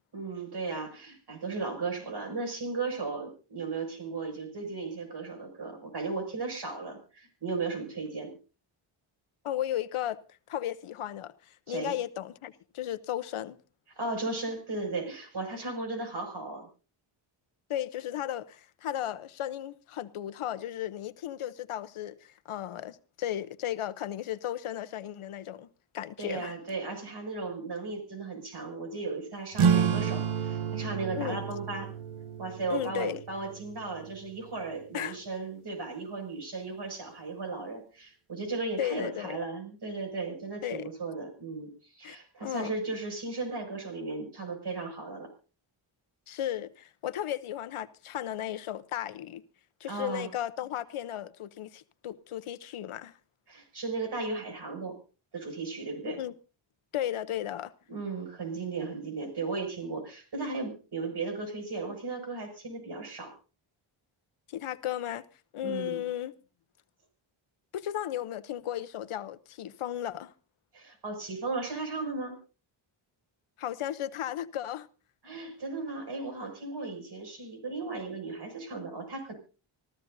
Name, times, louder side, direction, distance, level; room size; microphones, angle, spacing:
voice 1, 0.1-8.4 11.7-11.9 14.0-16.7 26.2-31.9 32.4-45.3 49.9-50.3 53.5-54.9 55.3-56.2 57.9-63.3 65.6-66.0 70.7-72.4 75.2-79.3, right 3 dB, 55° right, 6.8 m, -36 dB
voice 2, 9.4-10.2 10.5-13.6 17.7-25.7 25.9-26.6 31.1-31.4 32.7-33.2 34.9-35.2 38.8-39.4 40.6-40.9 42.0-42.2 42.4-42.8 46.3-49.4 49.8-53.1 56.0-56.3 56.9-57.7 64.5-65.2 65.5-66.3 67.7-70.3 73.6-74.9, left 11 dB, 80° left, 0.9 m, -35 dB
sound 1, 29.5-34.6, right 7 dB, 75° right, 1.2 m, -30 dB
26.0 x 14.5 x 2.7 m
cardioid pair, 85°, 49 cm